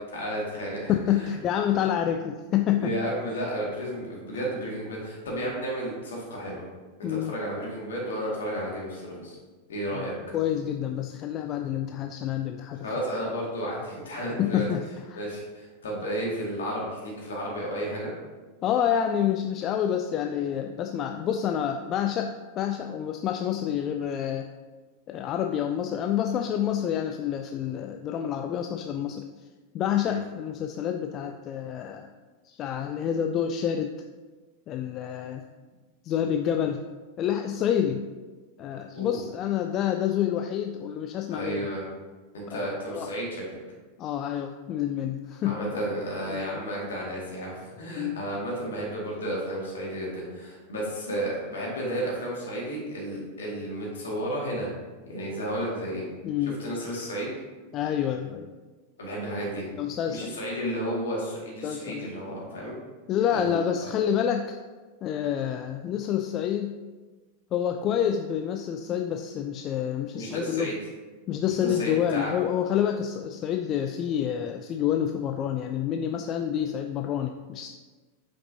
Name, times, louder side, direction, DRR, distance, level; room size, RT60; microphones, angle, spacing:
voice 1, 0.0-1.3 2.8-6.6 7.0-9.4 9.7-10.1 12.8-14.6 15.2-18.1 30.0-30.2 38.9-39.3 41.3-41.8 42.3-43.6 45.4-54.7 55.1-56.0 56.4-57.3 59.0-59.7 60.1-62.7 63.3-63.9 70.1-70.8 71.5-72.3, equal, 65° left, -3 dB, 2.1 m, -32 dB
voice 2, 0.9-2.9 7.0-7.3 9.9-12.9 14.4-14.8 15.1-15.2 18.6-24.5 25.1-29.3 29.7-32.1 32.4-33.9 34.7-35.4 36.0-36.8 37.2-38.0 38.6-41.6 42.5-42.7 43.0-43.1 44.0-45.6 46.3-46.6 48.0-48.2 56.2-56.6 57.7-58.5 59.8-60.3 61.6-62.1 63.1-64.6 65.0-66.7 67.5-70.7 71.3-77.7, left 9 dB, 35° left, 5 dB, 0.3 m, -28 dB
8.3 x 5.2 x 2.8 m, 1.3 s
figure-of-eight pair, 90°, 0 cm